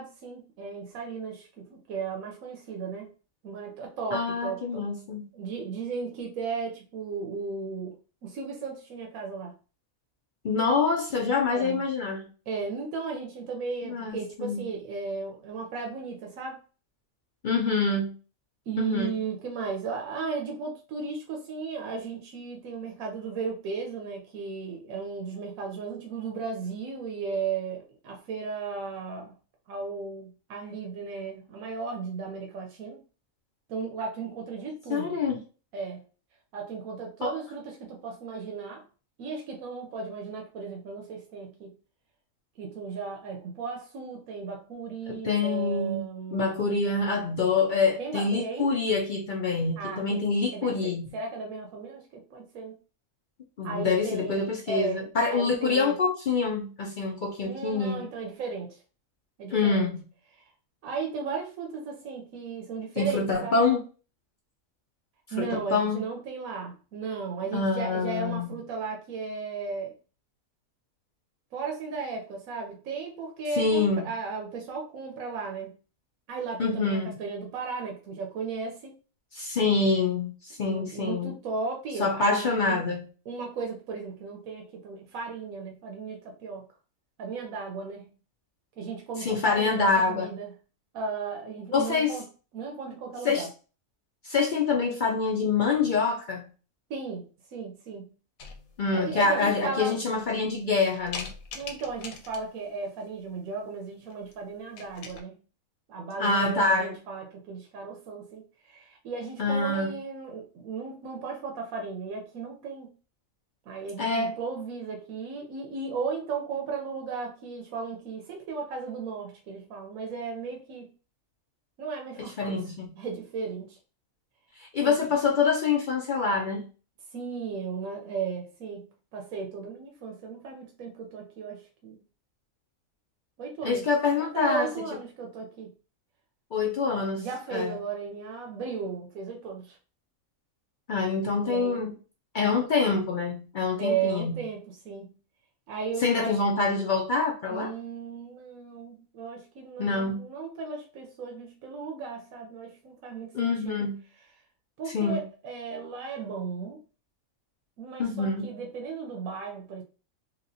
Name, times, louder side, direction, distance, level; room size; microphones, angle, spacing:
voice 1, 0.0-3.1 3.4-4.8 5.3-8.0 8.2-9.5 11.5-11.8 12.5-16.6 18.7-29.3 29.7-33.0 33.7-35.2 35.7-36.0 36.5-38.8 39.2-41.7 42.6-46.4 48.0-48.7 49.8-50.2 50.5-52.8 53.6-55.9 57.4-58.8 59.4-59.9 60.3-60.4 60.8-63.6 65.3-70.0 71.5-75.8 76.3-78.9 80.6-82.8 83.3-86.7 87.2-88.1 88.8-90.5 90.9-92.2 92.5-93.5 96.9-98.1 98.9-100.0 101.5-105.4 105.9-112.9 113.7-120.9 121.8-122.7 123.0-123.8 124.8-125.0 127.1-132.0 133.4-133.9 134.2-135.7 137.1-139.8 141.4-141.9 143.8-145.2 145.7-146.4 147.5-153.9 154.8-156.8 157.8-159.8, right 5 dB, 85° right, 1.1 m, -35 dB
voice 2, 4.1-5.3 10.4-12.3 13.8-14.7 17.4-18.1 18.8-19.1 34.9-35.4 37.2-37.4 45.1-51.1 53.6-58.0 59.5-60.0 63.0-63.8 65.4-66.0 67.5-68.5 73.6-74.0 76.6-77.1 79.3-81.3 82.0-83.1 89.2-90.3 91.7-92.1 93.2-93.5 94.2-96.4 98.8-101.3 106.2-106.9 109.4-109.9 114.0-114.3 122.2-122.9 124.6-126.7 133.6-134.7 136.5-137.8 140.9-141.9 142.3-144.4 146.0-147.7 149.8-150.2 153.3-154.0 154.9-155.2 158.0-158.5, left 4 dB, 65° left, 0.4 m, -26 dB
sound 1, 98.4-99.0 99.6-99.7 100.1-100.6 100.9-102.7 104.1-104.3 104.6-105.2, left 5 dB, 85° left, 1.1 m, -42 dB
3.0 x 2.8 x 2.6 m
omnidirectional pair, 1.5 m